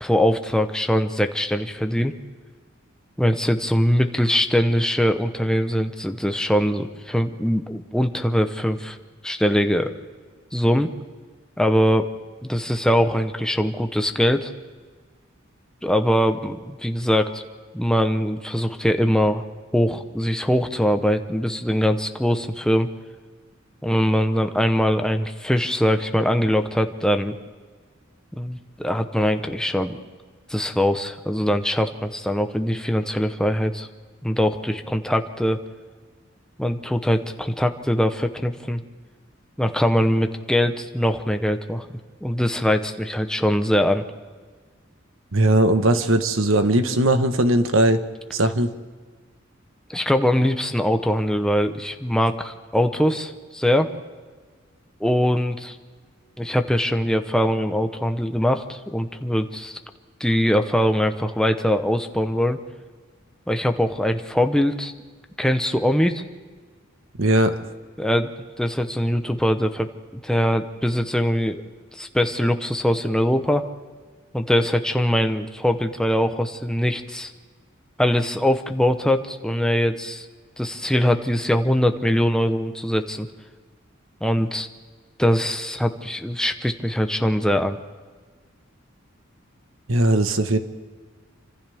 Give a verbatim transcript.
pro Auftrag schon sechsstellig verdienen. Wenn es jetzt so mittelständische Unternehmen sind, sind es schon so fünf, untere fünfstellige Summen. Aber das ist ja auch eigentlich schon gutes Geld. Aber wie gesagt, man versucht ja immer hoch, sich hochzuarbeiten bis zu den ganz großen Firmen. Und wenn man dann einmal einen Fisch, sag ich mal, angelockt hat, dann da hat man eigentlich schon das raus. Also dann schafft man es dann auch in die finanzielle Freiheit und auch durch Kontakte. Man tut halt Kontakte da verknüpfen. Dann kann man mit Geld noch mehr Geld machen. Und das reizt mich halt schon sehr an. Ja, und was würdest du so am liebsten machen von den drei Sachen? Ich glaube am liebsten Autohandel, weil ich mag Autos sehr. Und ich habe ja schon die Erfahrung im Autohandel gemacht und würde die Erfahrung einfach weiter ausbauen wollen. Weil ich habe auch ein Vorbild. Kennst du Omid? Ja, Er, der ist halt so ein YouTuber, der, ver- der besitzt irgendwie das beste Luxushaus in Europa. Und der ist halt schon mein Vorbild, weil er auch aus dem Nichts alles aufgebaut hat und er jetzt das Ziel hat, dieses Jahr hundert Millionen Euro umzusetzen. Und das hat mich, spricht mich halt schon sehr an. ja, das ist auf jeden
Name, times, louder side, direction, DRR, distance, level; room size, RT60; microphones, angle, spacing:
voice 1, 0.0-2.1 3.2-9.0 9.2-9.9 10.5-10.9 11.6-12.1 12.5-14.5 15.8-17.4 17.7-19.4 19.7-22.9 23.8-27.4 28.3-30.0 30.5-33.9 34.2-35.6 36.6-38.8 39.6-41.9 42.2-44.0 49.9-53.9 55.0-55.8 56.4-59.8 60.2-62.6 63.5-64.9 65.4-66.2 68.0-68.3 68.6-71.6 71.9-73.6 74.3-77.3 78.0-80.3 80.6-83.3 84.2-84.7 85.2-87.8, equal, 5° left, 6 dB, 0.9 m, -22 dB
voice 2, 45.3-48.0 48.3-48.7 67.2-67.5 89.9-90.6, right 1 dB, 80° right, 9 dB, 1.3 m, -19 dB
28.5 x 25.5 x 3.6 m, 1.5 s
head